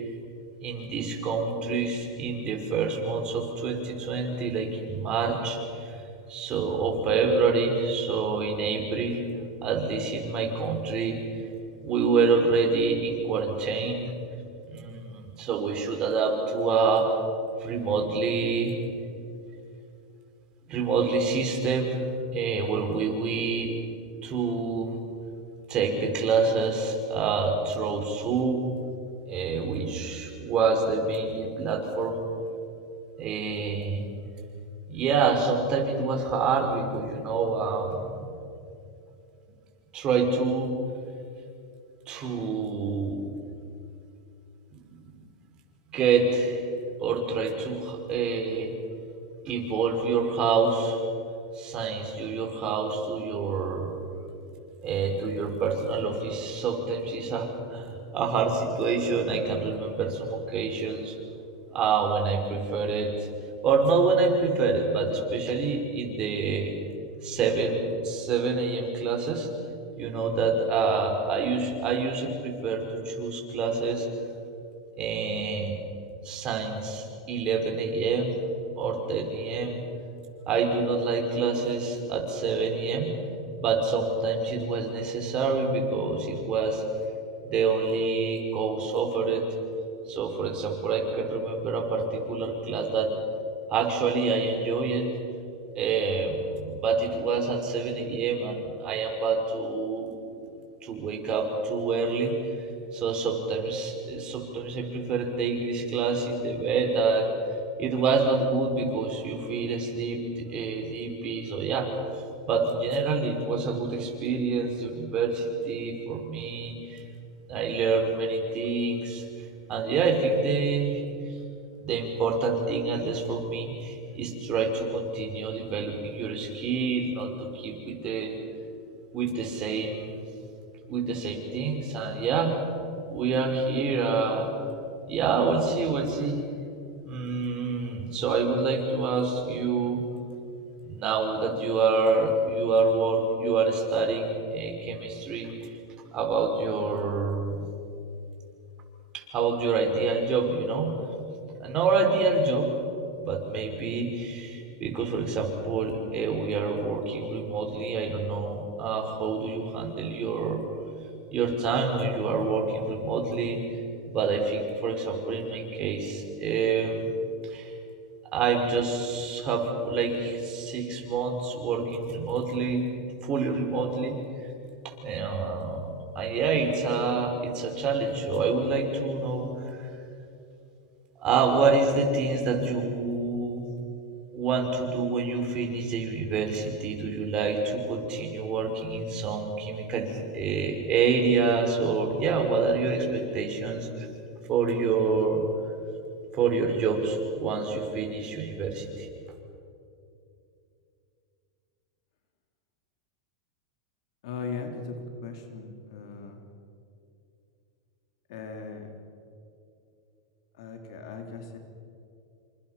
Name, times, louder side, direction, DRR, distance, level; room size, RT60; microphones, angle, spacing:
voice 1, 0.6-6.0 6.3-9.2 9.6-11.2 11.8-14.1 14.7-17.1 17.6-18.8 20.7-22.0 22.3-23.7 24.2-24.9 25.7-28.8 29.3-32.2 33.2-34.1 34.9-38.3 39.9-40.7 42.1-43.2 44.7-45.2 45.9-46.6 47.0-48.7 49.4-51.0 51.5-53.9 54.8-61.2 61.7-63.3 63.6-66.7 67.2-69.5 70.0-74.1 75.0-75.8 76.2-78.3 78.8-79.8 80.5-83.2 83.6-86.8 87.4-89.4 90.1-93.1 93.7-95.1 95.8-100.2 100.8-102.4 102.9-107.3 107.8-111.9 112.5-117.0 117.5-119.2 119.7-121.0 121.8-128.3 129.1-130.3 130.9-132.6 133.1-134.5 135.1-136.4 137.0-140.1 140.8-145.7 146.1-147.6 149.1-150.9 151.6-152.7 153.2-160.6 161.3-163.6 164.1-167.1 167.4-167.7 168.3-172.9 173.2-174.2 175.0-179.9 181.2-183.7 184.3-194.1 194.5-195.4 196.3-199.1, right 4 dB, 35° right, 2 dB, 5.4 m, -27 dB
voice 2, 204.2-206.4 208.3-208.9 210.6-211.6, left 5 dB, 70° left, 4 dB, 3.7 m, -38 dB
28.5 x 27.0 x 5.9 m, 2.6 s
supercardioid pair, 135°, 3 cm